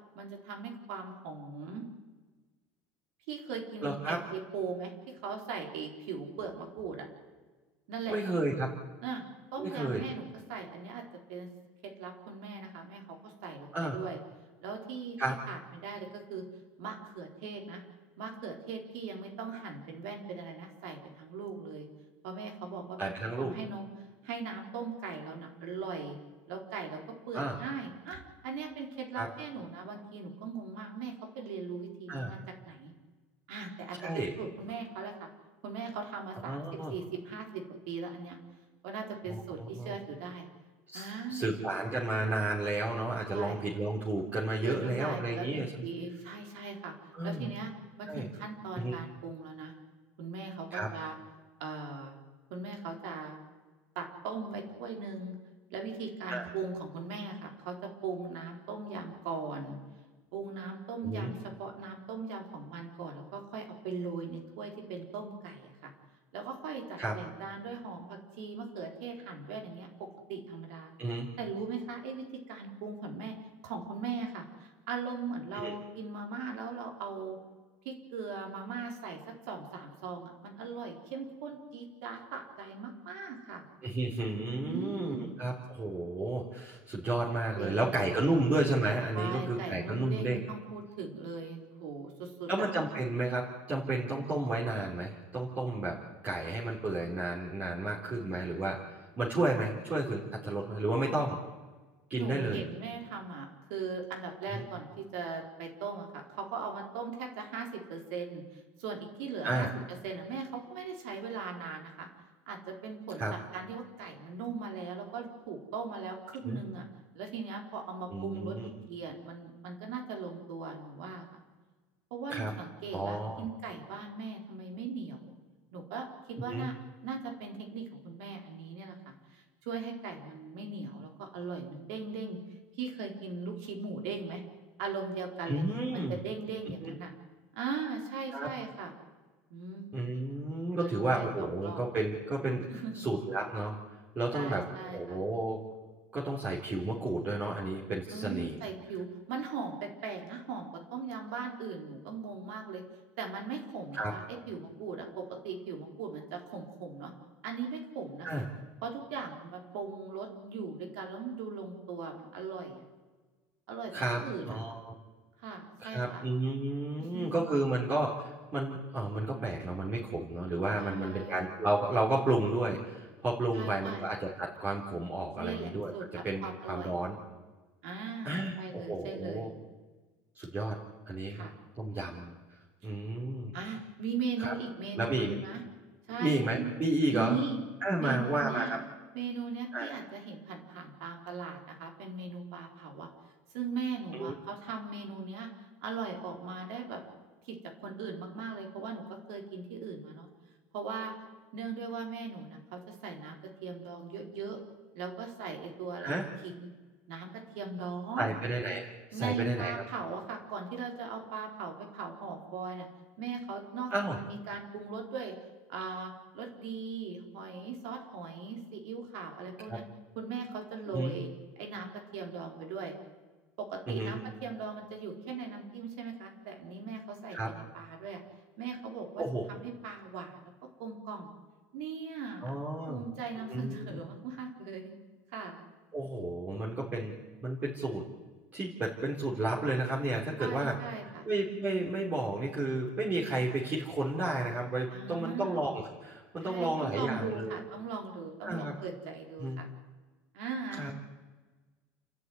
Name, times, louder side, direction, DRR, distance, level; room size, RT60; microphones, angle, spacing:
voice 1, 0.1-1.9 3.3-7.1 7.9-8.2 9.0-9.2 9.5-11.5 11.8-14.2 14.6-15.2 15.5-16.4 16.8-17.8 18.2-21.9 22.2-23.1 23.4-26.2 26.5-32.4 32.6-32.9 33.5-35.3 35.6-38.4 38.8-40.5 40.9-41.5 43.3-43.6 44.6-49.7 50.2-51.2 51.6-52.2 52.5-53.4 53.9-55.3 55.7-59.8 60.3-65.9 66.3-70.9 71.4-73.4 73.6-77.4 77.8-83.6 84.7-85.3 87.5-88.1 88.3-88.5 89.1-92.7 98.1-98.6 102.1-112.1 112.5-113.2 113.5-116.8 117.1-118.6 118.9-121.3 122.1-125.3 125.7-126.8 127.0-132.4 132.7-134.4 134.8-135.6 135.9-137.1 137.5-138.9 139.5-139.9 140.8-141.8 142.7-143.0 144.3-145.2 148.1-152.8 153.2-157.1 157.4-158.4 158.8-162.8 163.7-163.9 164.2-164.6 165.4-166.3 167.0-167.4 170.8-171.5 173.5-174.0 175.3-177.0 177.8-179.5 181.3-181.6 182.8-182.9 183.5-185.6 186.1-186.7 187.1-187.6 188.0-188.8 189.1-193.1 193.5-195.5 195.8-197.0 197.4-200.3 200.7-201.1 201.5-203.4 203.6-204.6 204.9-206.7 207.1-208.4 209.1-212.9 213.2-213.9 214.2-215.3 215.7-219.8 220.2-221.3 221.6-222.9 223.6-228.2 228.6-229.2 229.5-230.4 230.8-231.3 231.7-232.5 232.9-234.9 235.3-235.6 240.4-241.3 244.9-245.6 246.4-249.7 250.3-250.9, right 5 dB, 85° right, 2 dB, 4.4 m, -39 dB
voice 2, 3.8-4.2 8.1-8.7 9.6-10.0 13.7-13.9 15.2-15.4 23.0-23.5 27.3-27.5 29.1-29.3 32.1-32.3 34.0-34.3 36.4-36.9 39.3-40.0 40.9-45.9 47.1-47.5 48.1-48.3 48.8-49.0 50.7-50.9 56.3-56.5 61.0-61.3 67.0-67.1 71.0-71.3 75.5-75.8 83.8-90.4 92.5-98.8 99.2-101.4 102.1-102.6 104.5-104.6 109.4-109.7 113.2-113.3 116.4-116.6 118.1-118.7 122.3-122.5 122.9-123.5 126.4-126.7 135.5-136.2 136.8-136.9 138.3-138.5 139.9-142.7 142.9-143.8 144.1-145.6 146.1-148.6 153.9-154.2 158.2-158.4 163.9-164.9 165.9-175.9 176.2-177.1 178.2-179.5 180.3-180.8 181.1-181.5 181.8-182.3 182.8-183.5 184.4-184.5 184.9-185.3 186.2-187.4 187.8-188.8 189.7-189.9 194.1-194.3 206.0-206.3 208.2-208.8 209.1-209.8 213.9-214.2 219.7-219.8 220.9-221.1 223.9-224.2 227.3-227.5 229.2-229.5 232.4-233.0 233.5-234.0 235.9-237.1 237.4-238.0 238.5-240.8 241.2-247.6 248.4-248.7 249.4-249.6 250.8-250.9, right 2 dB, 25° right, -5 dB, 3.4 m, -32 dB
29.5 x 11.0 x 9.6 m, 1.3 s
cardioid pair, 150°, 7 cm